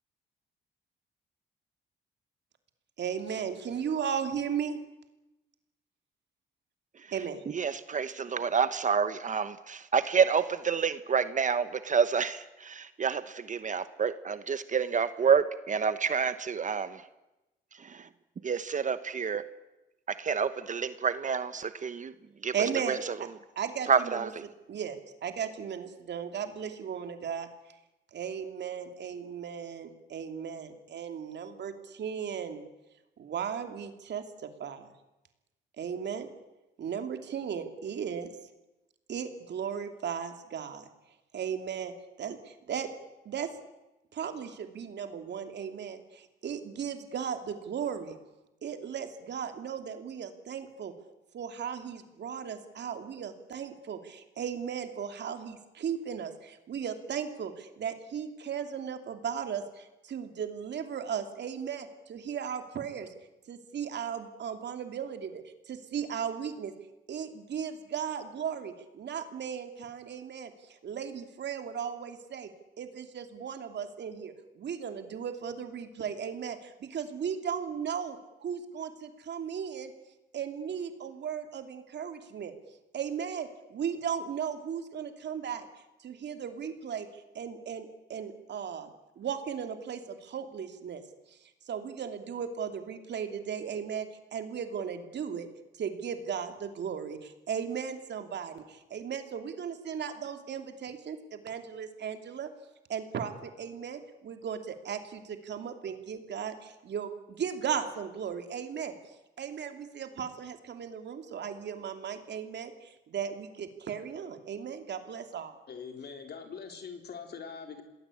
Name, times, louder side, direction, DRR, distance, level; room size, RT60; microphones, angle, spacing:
voice 1, 3.0-4.8 7.1-7.4 22.5-23.0 23.6-24.3 24.7-27.5 28.1-32.7 33.2-34.9 35.8-36.3 36.8-38.3 39.1-40.9 41.3-41.9 42.2-42.9 43.2-43.5 44.1-48.2 48.6-50.9 51.3-63.1 63.5-66.7 67.1-72.5 72.8-79.9 80.3-82.5 82.9-85.7 86.0-88.9 89.2-91.0 91.3-94.1 94.3-95.5 95.8-102.5 102.9-108.9 109.4-115.5, right 7 dB, 60° right, 7 dB, 2.9 m, -36 dB
voice 2, 7.5-17.0 17.8-18.1 18.4-19.4 20.1-22.1 22.4-22.5 22.9-23.0 23.9-24.4, right 6 dB, 40° right, 13 dB, 1.1 m, -28 dB
voice 3, 115.7-117.8, left 6 dB, 55° left, 5 dB, 4.0 m, -43 dB
27.0 x 19.5 x 8.6 m, 1.0 s
cardioid pair, 90°, 20 cm